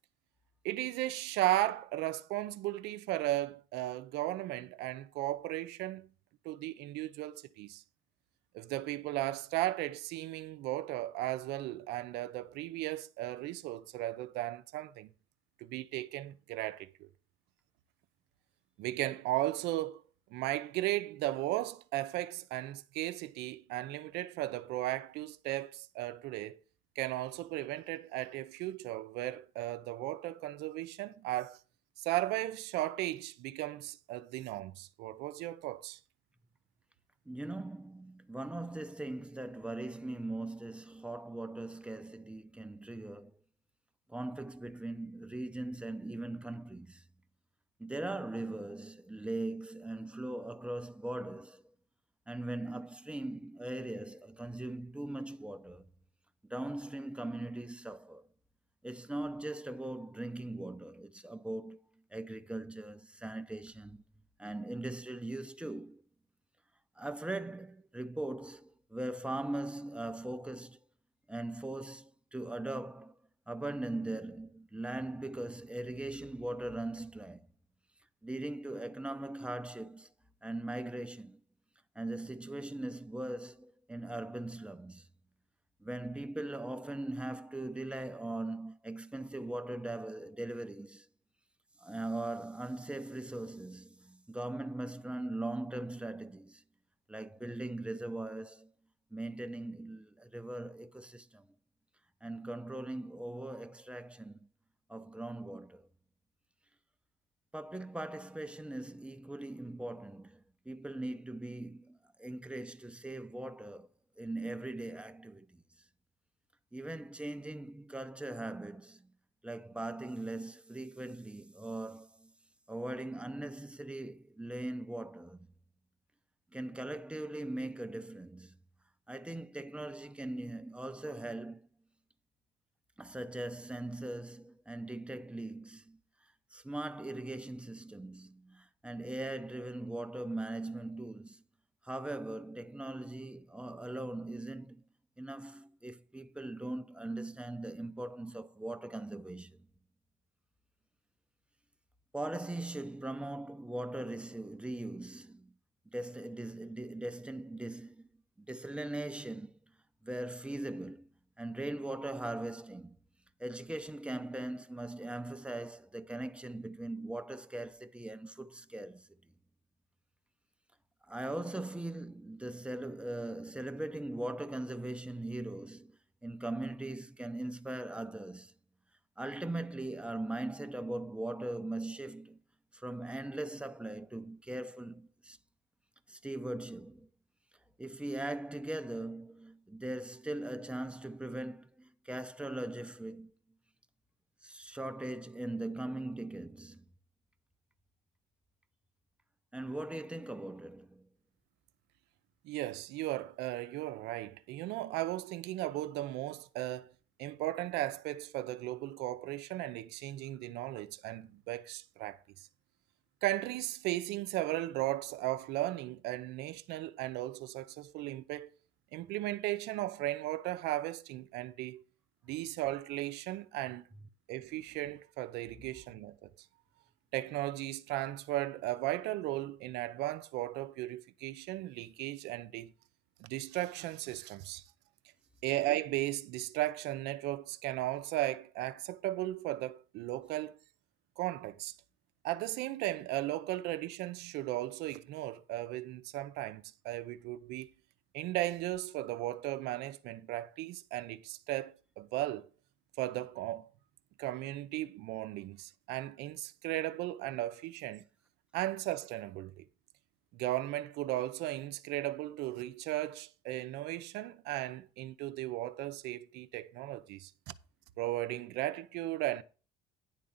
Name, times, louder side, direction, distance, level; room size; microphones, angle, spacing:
voice 1, 0.6-6.1 6.4-7.8 8.5-15.1 15.6-17.1 18.8-20.0 20.3-26.6 27.0-31.6 32.0-36.0 202.4-206.9 207.2-212.5 213.2-218.5 218.9-221.8 222.3-223.9 224.3-226.3 227.1-232.7 233.2-234.6 235.4-240.6 241.2-241.7 242.2-247.7 248.1-252.5 253.0-253.7 254.2-258.0 258.5-259.6 260.3-267.3 268.0-269.4, right 16 dB, 90° right, 0.6 m, -36 dB
voice 2, 37.3-43.3 44.1-47.0 47.8-51.6 52.3-55.9 56.5-58.3 58.8-61.8 62.1-64.0 64.4-66.0 67.0-70.8 71.3-73.1 73.5-77.5 78.2-80.1 80.4-81.4 82.0-85.1 85.8-91.1 91.8-96.6 97.1-98.7 99.1-101.5 102.2-104.5 104.9-105.9 107.5-113.9 114.2-115.6 116.7-119.1 119.4-122.3 122.7-125.5 126.5-128.6 129.1-131.7 133.0-136.0 136.5-141.4 141.8-144.8 145.2-149.6 152.1-155.5 155.9-158.0 158.4-159.5 160.0-161.1 161.4-163.0 163.4-169.1 171.1-176.0 176.2-178.5 179.2-182.4 182.7-185.4 186.1-187.1 187.8-193.3 194.4-196.8 199.5-201.1, right 2 dB, 5° right, 0.7 m, -40 dB
10.5 x 3.8 x 7.1 m
cardioid pair, 100°, 17 cm